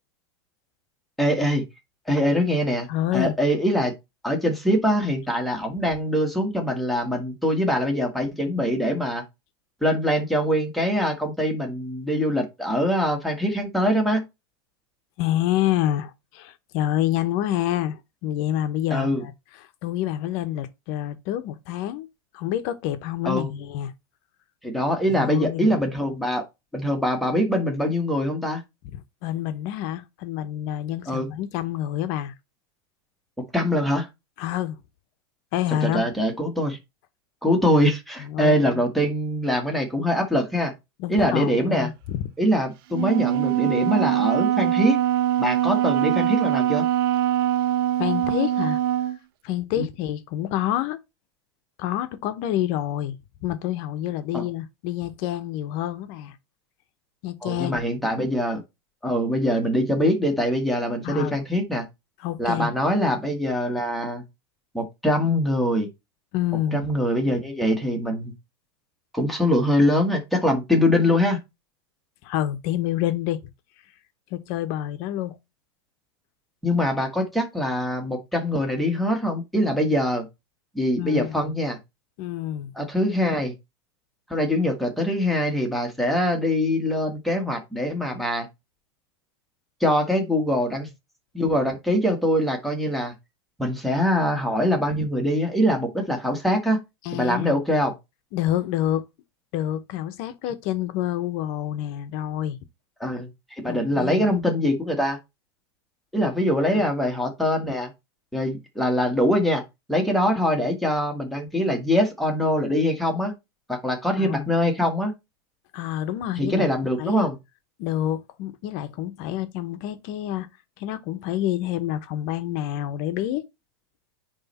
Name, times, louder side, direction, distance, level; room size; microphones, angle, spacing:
voice 1, 1.2-1.6 2.1-2.9 3.1-3.9 4.2-9.2 9.8-14.2 18.9-19.2 23.2-23.5 24.6-26.4 26.7-28.6 31.1-31.3 33.5-34.1 35.8-36.8 37.4-40.7 41.1-41.9 42.4-45.0 45.4-46.8 49.8-49.9 54.3-54.4 57.4-58.6 59.0-61.9 62.4-64.2 64.7-65.9 66.7-68.3 69.1-71.4 76.6-80.3 80.7-81.8 82.7-83.5 84.3-88.5 89.8-90.9 91.3-93.1 93.6-96.8 97.1-97.9 103.0-103.3 103.6-105.2 106.1-107.9 108.3-109.6 109.9-113.3 113.7-115.1 116.4-117.4, equal, ahead, 1.5 m, -23 dB
voice 2, 2.9-3.4 15.2-19.3 19.8-22.1 22.3-23.9 25.1-25.8 29.2-32.3 34.4-34.8 35.5-36.0 38.2-38.8 41.0-42.2 48.0-48.8 49.4-51.0 51.8-53.2 53.4-56.3 57.2-57.8 61.0-61.4 62.2-62.7 66.3-66.9 72.2-73.4 74.3-75.3 77.2-77.3 81.0-81.5 82.2-82.7 97.0-97.6 98.3-99.0 99.5-102.6 103.7-104.3 106.7-106.8 114.2-114.5 115.7-116.7 117.0-117.3 117.8-120.5 120.8-123.4, left 12 dB, 45° left, 1.0 m, -27 dB
Wind instrument woodwind instrument, 42.9-49.2, right 13 dB, 60° right, 0.5 m, -23 dB
9.7 x 3.3 x 4.3 m
supercardioid pair, 145°, 14 cm